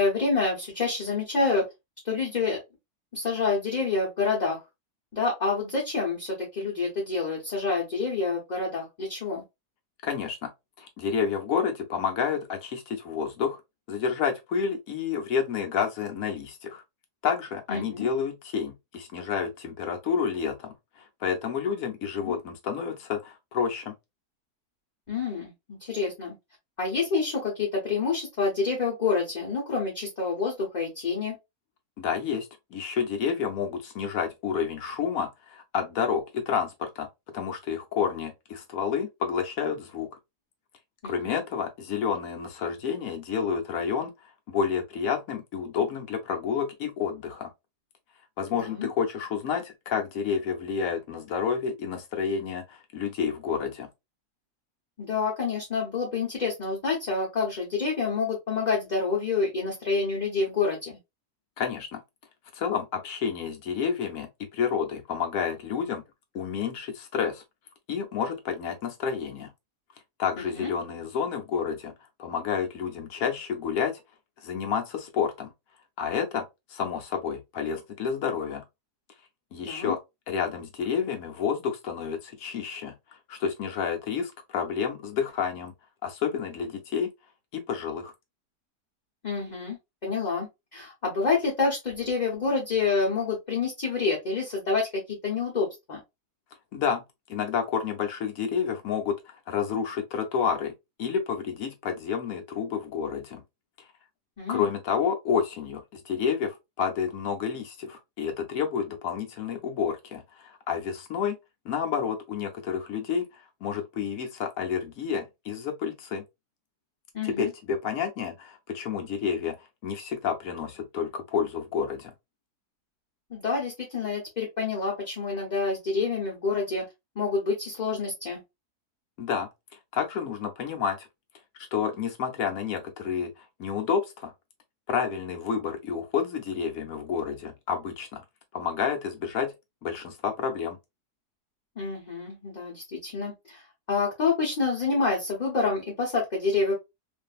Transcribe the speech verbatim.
время все чаще замечаю, что люди сажают деревья в городах. Да, а вот зачем все-таки люди это делают? Сажают деревья в городах. Для чего? Конечно, деревья в городе помогают очистить воздух, задержать пыль и вредные газы на листьях. Также они Мгм. делают тень и снижают температуру летом, поэтому людям и животным становится проще. М, интересно. А есть ли еще какие-то преимущества от деревьев в городе? Ну, кроме чистого воздуха и тени. Да, есть. Еще деревья могут снижать уровень шума от дорог и транспорта, потому что их корни и стволы поглощают звук. Кроме Мгм. этого, зеленые насаждения делают район более приятным и удобным для прогулок и отдыха. Возможно, ты Да. хочешь узнать, как деревья влияют на здоровье и настроение людей в городе. Да, конечно, было бы интересно узнать, а как же деревья могут помогать здоровью и настроению людей в городе. Конечно, в целом общение с деревьями и природой помогает людям уменьшить стресс и может поднять настроение. Также Мгм. зеленые зоны в городе помогают людям чаще гулять, заниматься спортом, а это, само собой, полезно для здоровья. Да. Еще рядом с деревьями воздух становится чище, что снижает риск проблем с дыханием, особенно для детей и пожилых. Мгм. Поняла. А бывает ли так, что деревья в городе могут принести вред или создавать какие-то неудобства? Да, иногда корни больших деревьев могут разрушить тротуары или повредить подземные трубы в городе. Кроме М, того, осенью с деревьев падает много листьев, и это требует дополнительной уборки. А весной, наоборот, у некоторых людей может появиться аллергия из-за пыльцы. Теперь мгм. тебе понятнее, почему деревья не всегда приносят только пользу в городе? Да, действительно, я теперь поняла, почему иногда с деревьями в городе могут быть и сложности. Да, также нужно понимать, что несмотря на некоторые неудобства, правильный выбор и уход за деревьями в городе обычно помогает избежать большинства проблем. Мгм. Да, действительно. А кто обычно занимается выбором и посадкой деревьев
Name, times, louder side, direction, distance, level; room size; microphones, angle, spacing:
voice 1, 0.0-1.6 2.0-2.6 3.1-4.6 5.1-9.4 17.7-18.1 22.2-22.4 25.1-26.3 26.8-31.3 41.0-41.4 48.5-48.9 55.0-61.0 70.5-70.7 79.6-79.9 89.2-89.8 90.0-96.0 104.4-104.7 117.1-117.5 123.3-126.9 127.2-128.4 141.8-146.7, left 4 dB, 40° left, 0.7 m, -28 dB
voice 2, 10.0-10.5 10.8-13.6 13.9-16.8 17.2-23.9 32.0-37.1 37.3-40.1 41.0-47.5 48.4-53.9 61.6-62.0 62.5-66.0 66.3-67.4 67.9-69.5 70.2-71.9 72.2-74.0 74.4-75.5 76.0-76.4 76.7-78.6 79.5-80.0 80.3-82.9 83.3-85.7 86.0-87.1 87.5-88.1 96.7-97.0 97.3-100.7 101.0-103.4 104.5-111.4 111.6-116.2 117.2-122.1 129.2-129.5 129.9-131.1 131.7-134.3 134.9-138.2 138.5-139.5 139.8-140.8, left 7 dB, 70° left, 0.9 m, -30 dB
2.5 x 2.5 x 2.3 m
omnidirectional pair, 1.7 m